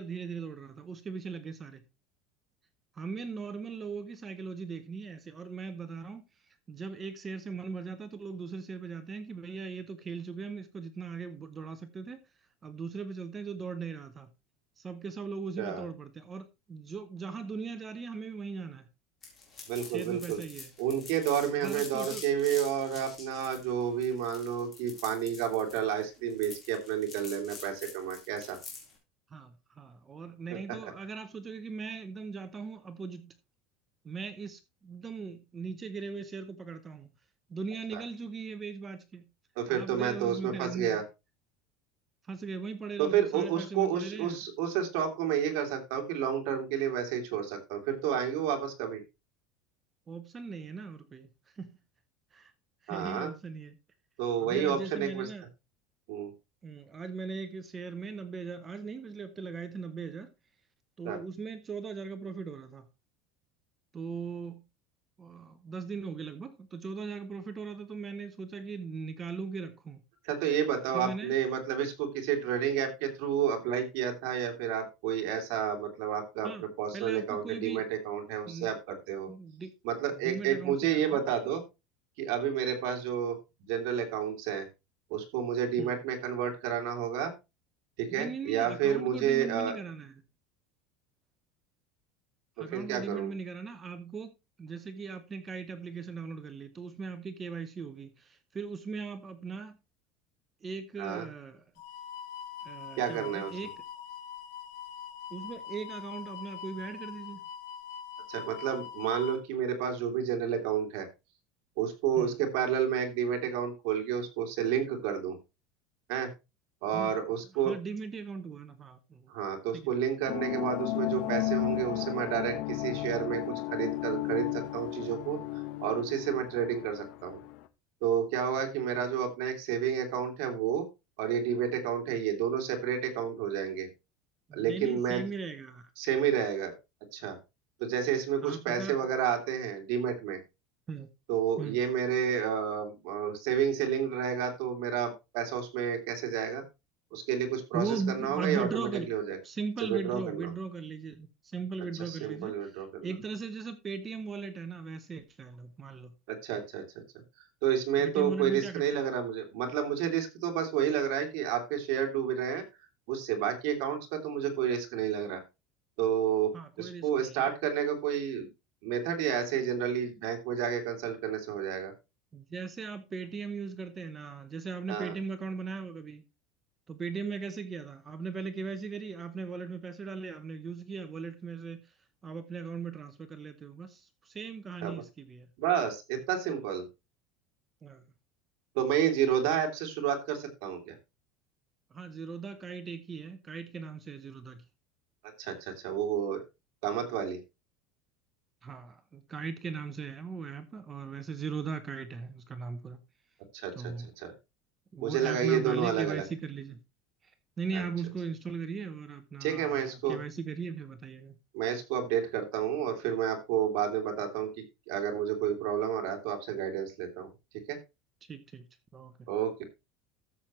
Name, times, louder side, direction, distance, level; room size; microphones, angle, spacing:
voice 1, 0.0-1.8 2.9-6.2 6.7-12.2 12.6-14.3 14.8-18.8 19.9-20.7 21.5-22.2 23.0-23.1 29.3-33.3 34.0-37.1 37.5-39.3 39.7-41.0 42.3-44.4 50.1-51.3 51.5-51.7 52.3-52.5 52.8-53.8 54.4-55.5 56.6-60.3 61.0-62.8 63.9-64.6 65.2-70.0 70.9-71.3 76.4-76.6 76.9-77.8 78.4-78.7 79.3-79.7 80.1-81.2 85.8-86.0 88.1-90.1 92.6-99.8 100.6-101.6 102.6-103.7 105.3-107.4 112.2-112.4 116.9-117.1 117.6-119.3 119.7-119.9 128.6-129.1 134.5-135.9 138.4-139.0 140.9-141.1 141.6-141.8 147.7-149.1 149.4-156.1 158.0-159.1 166.5-167.4 172.3-176.2 176.9-181.9 182.2-185.5 187.8-188.0 191.9-194.6 198.6-203.0 203.7-204.1 204.9-206.8 207.2-207.3 207.6-211.3 218.3-218.6 218.9-219.1, right 5 dB, 15° right, 0.8 m, -39 dB
sound 1, 19.2-28.9, left 4 dB, 20° left, 3.8 m, -46 dB
voice 2, 19.7-20.4 20.8-28.6 30.8-30.9 37.9-38.0 39.6-41.0 43.0-49.0 52.9-53.3 54.2-55.3 56.1-56.3 61.0-61.2 70.2-79.3 79.8-81.6 82.2-84.7 85.1-87.3 88.0-89.8 92.6-93.3 101.0-101.2 103.0-103.5 108.3-111.1 111.8-115.4 116.1-116.3 116.8-117.7 119.3-127.4 128.0-130.9 131.2-133.9 134.5-135.2 136.0-136.7 137.1-137.4 137.8-140.4 141.3-146.6 147.1-149.4 149.8-150.5 152.0-153.1 156.3-156.8 157.6-162.6 163.1-165.4 166.0-168.5 168.8-171.9 174.9-175.1 184.8-185.0 185.6-186.8 188.7-191.0 195.4-196.4 196.8-197.4 203.5-203.9 204.2-204.3 205.0-206.3 207.7-207.8 209.4-210.2 211.5-214.5 214.9-217.3 217.7-217.8 219.3-219.6, right 9 dB, 60° right, 3.0 m, -30 dB
sound 2, 101.8-109.4, left 8 dB, 75° left, 3.2 m, -43 dB
sound 3, 120.3-127.7, left 18 dB, 55° left, 0.9 m, -34 dB
13.0 x 7.5 x 3.1 m
cardioid pair, 175°, 0 cm